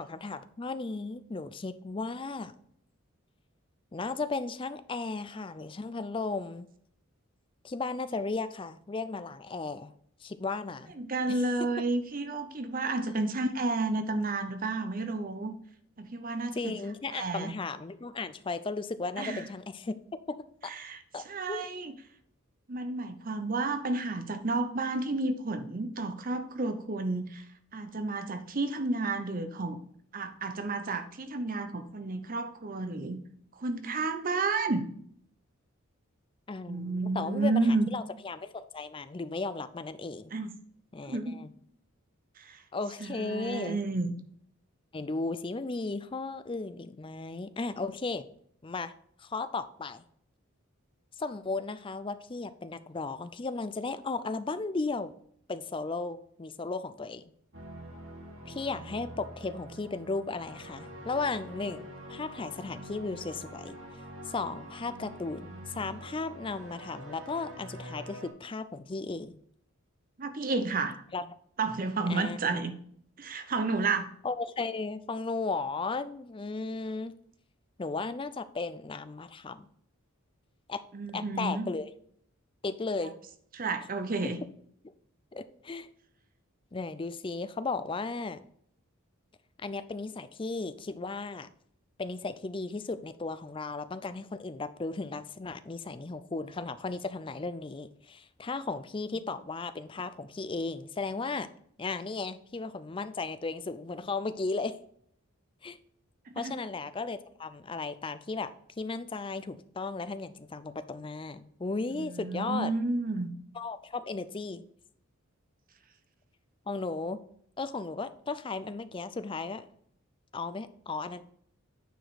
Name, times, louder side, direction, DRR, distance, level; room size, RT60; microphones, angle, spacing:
voice 1, 0.0-2.5 3.9-6.7 7.6-9.9 10.2-10.9 11.3-11.4 11.7-11.8 13.1-13.2 16.5-20.0 20.3-20.4 20.6-20.7 21.1-21.7 36.5-40.3 40.9-41.5 42.7-43.8 44.9-48.2 48.6-48.9 49.2-50.0 51.2-55.1 55.5-57.2 58.5-63.8 64.3-69.4 71.1-71.3 72.1-72.6 74.2-77.1 77.8-79.7 80.7-80.8 81.1-81.9 82.6-83.1 85.3-85.9 86.7-88.4 89.6-91.5 92.0-101.5 101.8-104.8 105.6-105.8 106.4-108.5 108.8-112.7 113.5-114.6 116.7-117.2 117.6-119.7 120.3-121.2, left 3 dB, 25° left, 12 dB, 0.4 m, -35 dB
voice 2, 11.0-15.5 16.0-16.8 17.1-17.5 19.2-19.5 20.7-21.0 21.2-21.9 22.7-27.5 27.7-29.8 30.1-33.2 33.5-34.9 36.7-37.9 40.3-40.6 41.1-41.4 42.4-42.6 43.0-44.1 70.2-71.0 71.6-72.7 73.2-74.1 80.9-81.7 83.5-84.4 106.3-106.6 111.9-113.3, right 3 dB, 40° right, 8 dB, 0.7 m, -31 dB
sound 1, 57.5-68.3, right 1 dB, 65° right, 1.7 m, -45 dB
9.2 x 4.9 x 4.1 m, 0.66 s
head